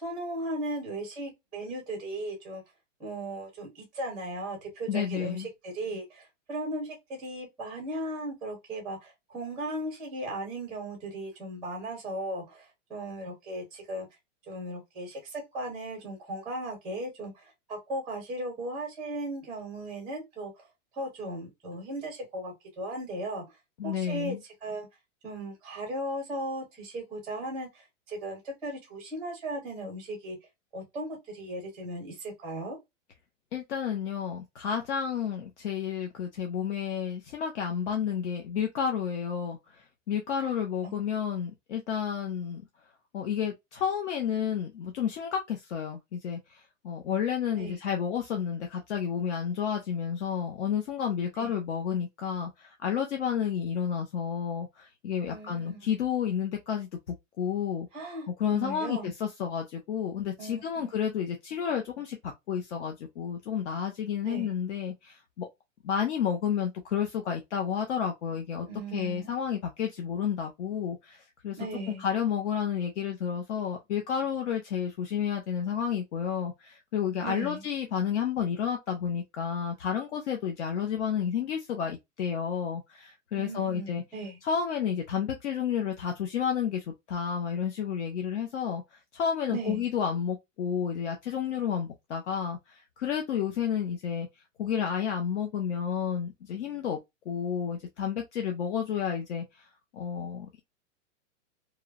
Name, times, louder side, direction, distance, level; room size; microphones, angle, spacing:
voice 1, 0.0-2.6 3.0-12.6 12.9-14.1 14.5-20.6 20.9-23.4 23.8-24.9 25.2-30.4 30.7-32.8 40.4-40.5 47.6-47.7 51.4-51.5 55.2-55.9 57.9-59.1 60.4-60.9 64.3-64.5 68.7-69.3 71.6-72.0 77.2-77.6 83.3-84.4 89.5-89.8, right 1 dB, ahead, 0.5 m, -37 dB
voice 2, 4.9-5.5 23.8-24.4 33.5-42.6 43.1-57.9 58.4-65.5 65.8-71.6 72.0-84.0 84.4-94.3 94.6-97.0 97.3-99.7 99.9-100.6, left 8 dB, 65° left, 0.7 m, -31 dB
3.0 x 2.0 x 2.3 m
supercardioid pair, 170°, 38 cm